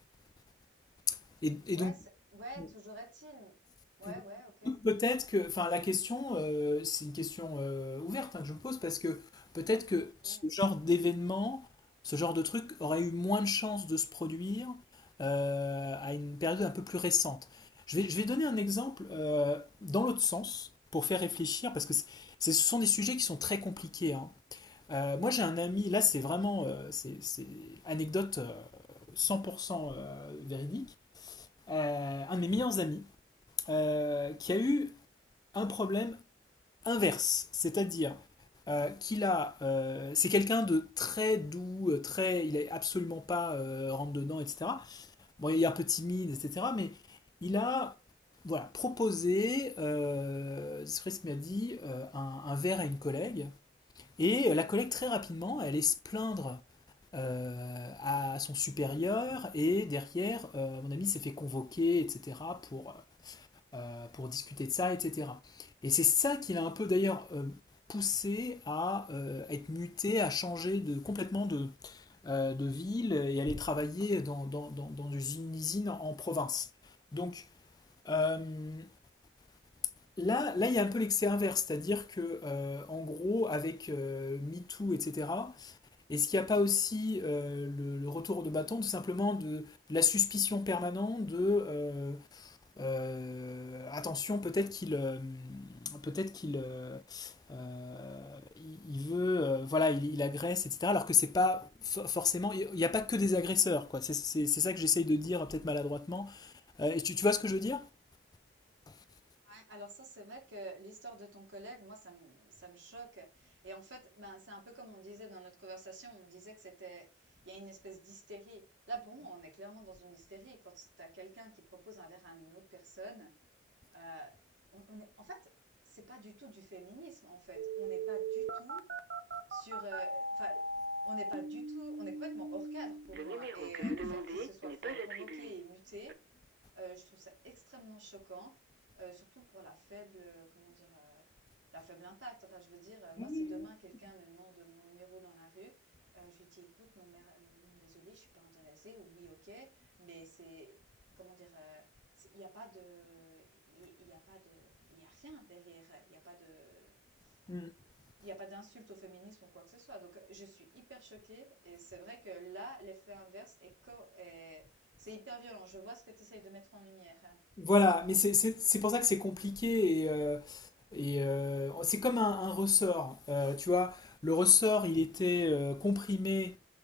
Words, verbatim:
Et, et Ouais, donc, c'est- ouais, toujours est-il. Ouais, ouais, ok. peut-être que, enfin, la question, euh, c'est une question euh, ouverte hein, que je me pose parce que peut-être que ce Mm. genre d'événement, ce genre de truc aurait eu moins de chances de se produire euh, à une période un peu plus récente. Je vais, je vais donner un exemple euh, dans l'autre sens pour faire réfléchir parce que c'est- c'est- ce sont des sujets qui sont très compliqués, hein. Euh, moi, j'ai un ami, là, c'est vraiment, euh, c'est c'est anecdote euh, cent pour cent euh, véridique. Euh, un de mes meilleurs amis euh, qui a eu un problème inverse, c'est-à-dire euh, qu'il a, euh, c'est quelqu'un de très doux, euh, très, il est absolument pas euh, rentre dedans, et cetera. Bon, il est un peu timide, et cetera. Mais il a, voilà, proposé, euh, Chris m'a dit, euh, un, un verre à une collègue, et la collègue très rapidement, elle allait se plaindre euh, à son supérieur, et derrière, euh, mon ami s'est fait convoquer, et cetera pour euh, pour discuter de ça, et cetera. Et c'est ça qui l'a un peu d'ailleurs euh, poussé à euh, être muté, à changer de, complètement de, euh, de ville et aller travailler dans, dans, dans, dans une usine en, en province. Donc euh, là, là, il y a un peu l'excès inverse, c'est-à-dire que euh, en gros, avec euh, MeToo, et cetera, est-ce qu'il n'y a pas aussi euh, le, le retour de bâton, tout simplement de, de la suspicion permanente de euh, euh, attention, peut-être qu'il euh, peut-être qu'il euh, euh, il, il veut euh, voilà il, il agresse, etc., alors que c'est pas for- forcément, il n'y a pas que des agresseurs, quoi. C'est c'est- c'est ça que j'essaye de dire, peut-être maladroitement. Euh, et tu, tu vois ce que je veux dire? Ouais, alors ça, c'est vrai que l'histoire de ton collègue, moi, ça me, ça me choque. Et en fait, ben, c'est un peu comme on disait dans notre conversation, on disait que c'était, il y a une espèce d'hystérie. Là, bon, on est clairement dans une hystérie. Quand tu as quelqu'un qui propose un verre à une autre personne, euh, on, on est, en fait, c'est pas du tout du féminisme, en fait. On n'est pas du tout sur, euh, enfin, on n'est pas du tout, on est complètement hors cadre pour Le moi. numéro Et que euh, vous le fait qu'il demandez se soit n'est pas fait convoquer attribué. et muter, euh, je trouve ça extrêmement choquant, euh, surtout pour la faible, euh, comment dire, euh, la faible impact. Enfin, je veux dire, euh, moi, si demain quelqu'un me demande mon numéro dans la rue, euh, je lui dis, écoute, non, mer- non, désolé, je suis pas intéressée, ou oui, ok, mais c'est, comment dire, euh, c'est- il n'y a pas de, il n'y a pas de, il n'y a rien derrière, il n'y a pas de, Hmm. il n'y a pas d'insulte au féminisme ou quoi que ce soit. Donc, je suis hyper choquée. Et c'est vrai que là, l'effet inverse est, co- est- c'est hyper violent. Je vois ce que tu essayes de mettre en lumière. Voilà, mais c'est c'est- c'est pour ça que c'est compliqué et, euh, et euh, c'est comme un, un ressort. Euh, tu vois, le ressort, il était euh, comprimé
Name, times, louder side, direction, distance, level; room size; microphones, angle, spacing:
voice 1, 1.1-1.9 2.6-2.7 4.1-4.2 4.6-11.7 12.0-33.1 33.6-35.0 35.5-36.2 36.8-38.3 38.7-45.1 45.4-47.9 48.4-53.6 54.0-56.6 57.1-63.5 63.7-67.6 67.9-77.5 78.0-78.9 80.2-85.8 86.1-107.9 108.9-109.0 133.8-134.1 143.2-143.7 157.5-157.7 167.6-176.6, left 3 dB, 20° left, 0.3 m, -33 dB
voice 2, 2.3-3.5 4.0-4.7 10.2-10.5 109.4-117.1 117.4-123.3 123.9-124.4 124.7-125.4 125.9-128.9 129.5-130.6 131.0-136.2 136.7-138.5 138.9-141.2 141.7-145.7 146.1-149.7 150.0-150.8 151.2-151.9 152.2-156.9 158.2-164.6 165.0-167.4, right 2 dB, 70° right, 2.5 m, -50 dB
Telephone, 127.6-135.5 136.1-136.2, right 3 dB, 55° right, 0.7 m, -39 dB
7.7 x 4.1 x 4.6 m
head